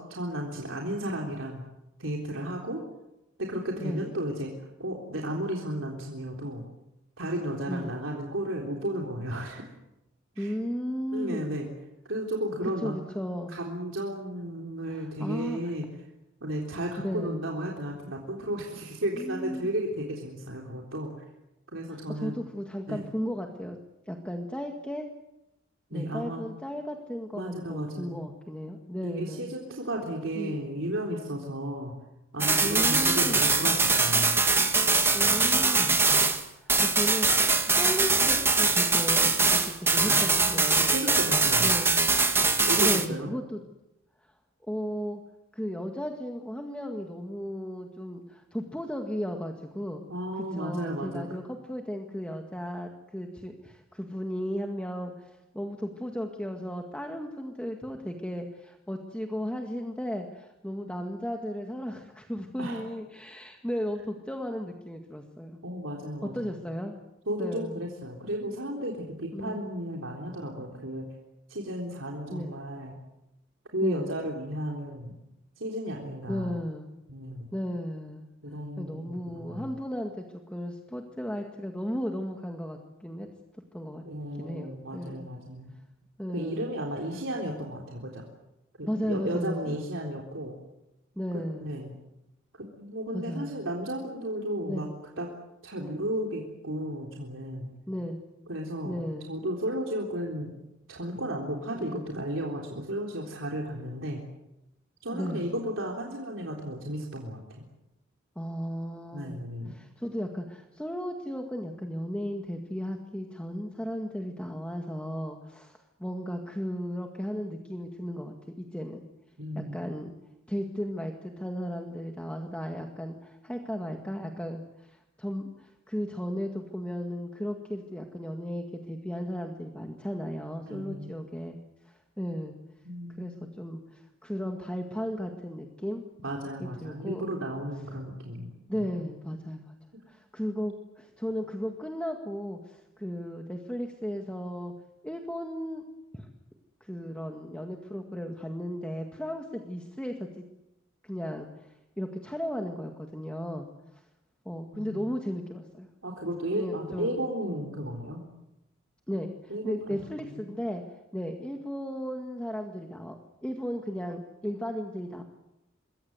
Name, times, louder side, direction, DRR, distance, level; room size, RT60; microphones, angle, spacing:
voice 1, 0.0-1.7 2.0-2.8 3.4-6.6 7.2-9.7 10.4-10.5 11.1-11.7 12.1-12.9 13.5-15.9 16.4-21.1 21.7-22.4 22.9-23.0 25.9-26.4 27.3-28.2 29.0-31.9 32.3-34.4 35.8-36.3 40.0-41.7 42.7-43.3 50.1-51.2 62.6-62.9 65.6-66.6 67.3-71.1 71.5-73.0 73.7-75.2 75.6-76.6 77.1-77.5 78.4-79.7 84.1-85.7 86.3-88.2 88.8-90.6 91.3-92.0 92.6-94.9 95.2-95.3 95.6-97.7 98.5-99.0 99.3-100.6 100.9-104.2 105.0-107.7 109.1-109.8 119.4-119.9 130.6-131.1 132.8-133.4 136.2-138.5 138.7-139.0 139.9-140.0 154.7-155.1 156.0-158.2 159.5-160.5, right 1 dB, 80° right, 0 dB, 3.8 m, -34 dB
voice 2, 10.4-11.5 12.8-13.5 14.9-15.6 17.0-17.4 19.2-19.7 22.2-23.8 24.1-25.1 25.9-29.5 30.4-30.6 32.6-33.4 35.1-36.0 36.4-41.0 41.6-42.0 42.8-43.6 44.6-45.2 45.5-50.0 50.6-65.6 66.2-66.9 67.4-67.7 69.3-69.6 72.3-72.5 73.8-74.1 76.3-76.9 77.5-78.2 78.8-83.3 83.7-84.0 84.3-85.3 86.2-86.7 88.9-89.9 91.2-91.7 93.1-93.6 94.6-94.9 95.8-96.0 97.9-98.2 98.9-99.3 101.9-102.0 105.1-105.5 108.4-109.4 109.7-119.0 119.6-120.1 120.5-131.6 131.9-132.5 133.2-136.0 136.8-137.3 138.7-139.6 140.1-144.7 145.0-145.8 146.1-146.3 146.8-150.4 151.0-153.7 154.5-155.9 156.6-157.2 159.1-165.2, equal, 5° left, 3 dB, 2.0 m, -35 dB
sound 1, 32.4-36.4 36.7-43.1, right 3 dB, 10° right, 2.0 m, -23 dB
26.5 x 23.0 x 8.1 m, 0.91 s
head